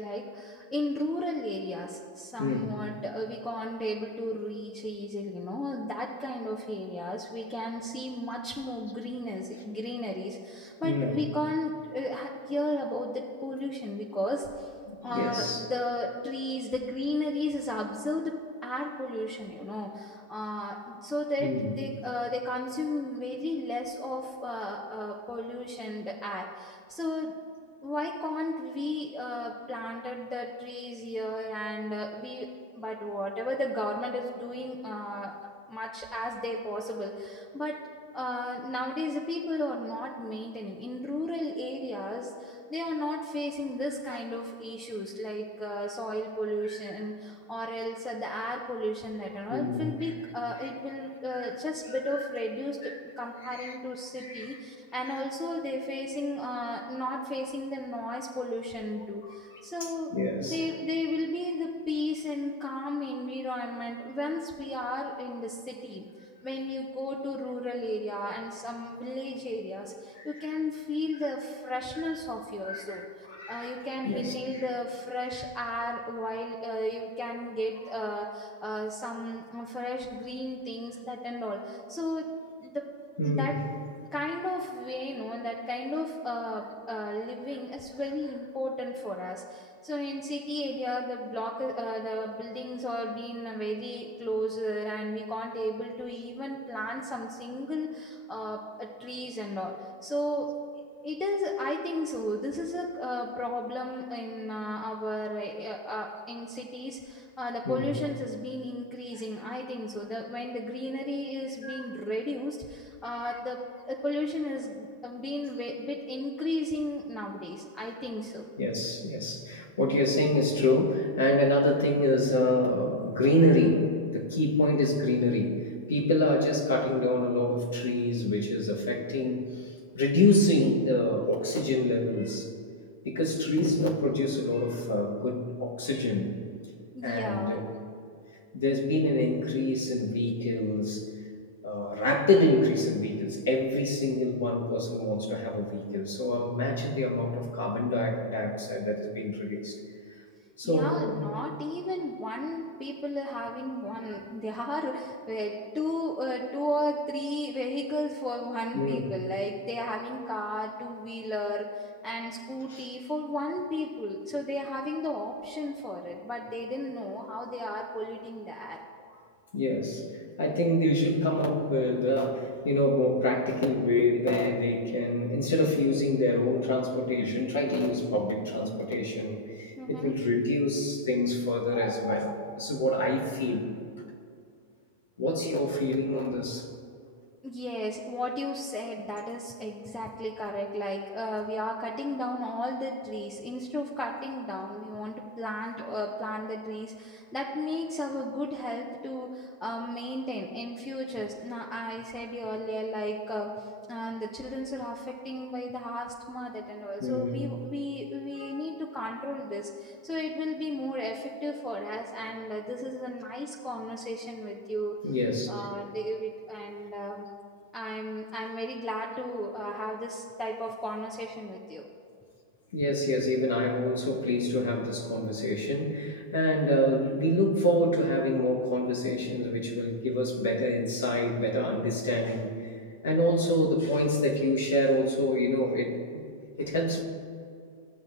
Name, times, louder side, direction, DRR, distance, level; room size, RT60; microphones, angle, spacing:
voice 1, 0.0-14.7 15.0-18.4 18.6-27.3 27.8-32.5 32.7-35.3 35.7-37.8 38.1-82.3 82.6-82.9 83.2-83.6 84.1-113.6 113.9-118.4 136.9-137.6 150.6-168.8 179.8-180.1 187.4-215.0 215.5-217.3 217.7-221.8, left 1 dB, 10° left, -1 dB, 0.8 m, -34 dB
voice 2, 2.4-2.7 10.8-11.2 14.9-15.7 21.4-21.7 46.7-46.8 49.5-49.9 51.3-51.5 52.8-52.9 53.5-53.8 54.2-54.6 55.1-55.2 59.3-59.4 60.1-60.6 70.1-70.4 72.6-73.7 74.0-74.6 83.2-83.5 107.6-107.9 111.6-111.8 118.6-132.5 133.0-136.3 137.0-137.6 138.5-141.0 141.6-149.8 150.6-151.2 158.7-159.1 162.7-162.9 169.5-170.0 170.4-183.7 185.2-186.7 207.0-207.4 208.3-208.6 215.0-215.5 222.7-232.7 233.0-236.2 236.6-237.0, left 1 dB, 85° left, 1 dB, 1.5 m, -27 dB
15.0 x 6.8 x 2.7 m, 2.3 s
hypercardioid pair, 115°, 0 cm